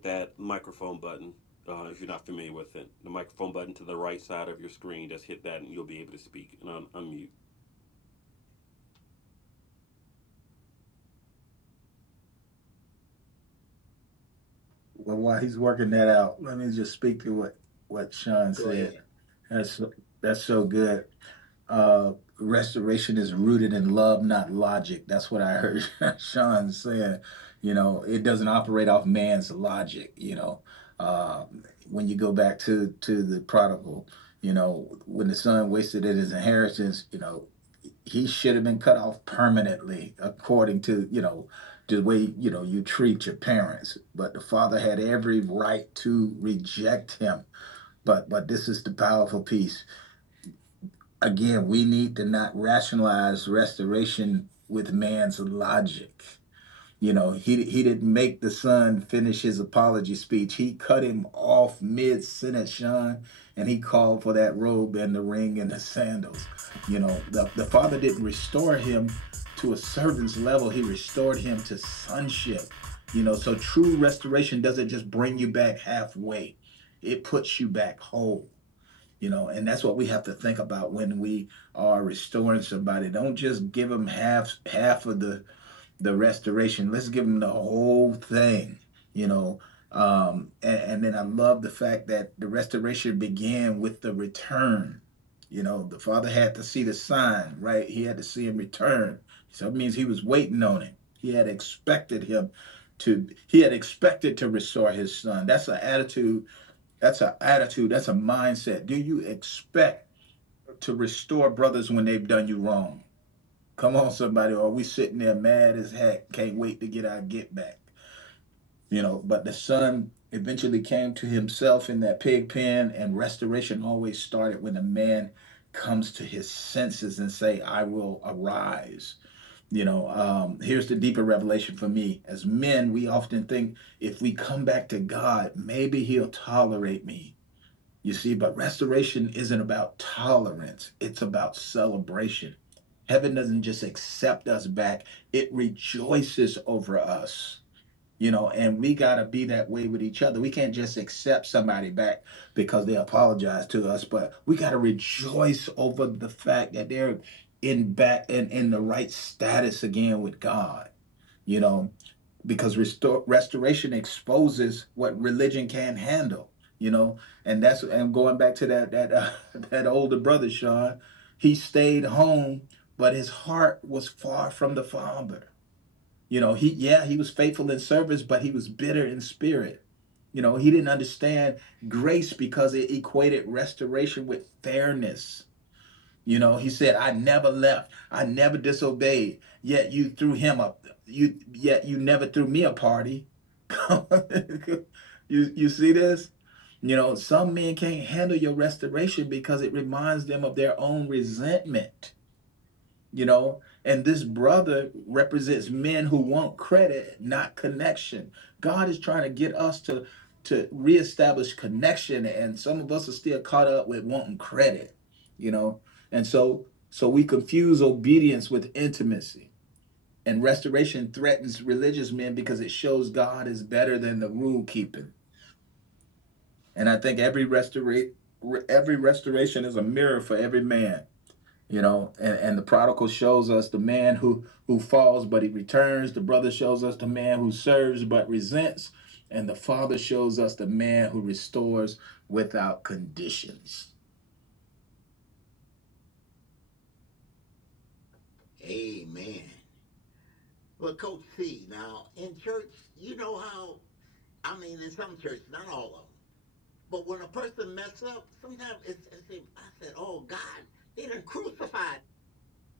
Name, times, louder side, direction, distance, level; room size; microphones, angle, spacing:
voice 1, 0.0-1.3 1.7-7.3, left 3 dB, 25° left, 0.5 m, -38 dB
voice 2, 15.1-17.5 17.9-18.9 19.5-19.9 20.2-21.4 21.7-37.4 38.1-50.1 51.2-56.3 56.7-69.2 69.6-72.7 73.1-76.5 77.0-78.5 79.2-88.8 89.1-89.6 89.9-95.0 95.5-100.9 101.2-106.6 107.0-110.0 110.8-113.0 113.8-117.7 118.0-118.3 118.9-125.3 125.7-137.3 138.0-142.5 143.1-147.6 148.2-160.9 161.5-161.9 162.4-166.4 166.8-170.9 171.4-172.6 173.0-175.4 176.3-179.8 180.3-185.4 186.3-189.3 189.6-190.7 191.1-193.2 193.7-196.3 196.8-201.9 203.1-203.6 203.8-210.2 210.4-214.9 215.4-215.8 216.1-216.6 216.9-219.4 220.3-225.1 226.8-228.1 228.4-231.0 231.7-243.9, right 4 dB, 45° right, 0.5 m, -25 dB
voice 3, 18.6-19.0 248.6-249.6 250.8-253.8 254.4-256.1 256.9-262.0, equal, 55° left, 1.2 m, -38 dB
sound 1, 66.3-74.3, right 3 dB, 65° right, 0.9 m, -40 dB
3.5 x 2.6 x 2.7 m
head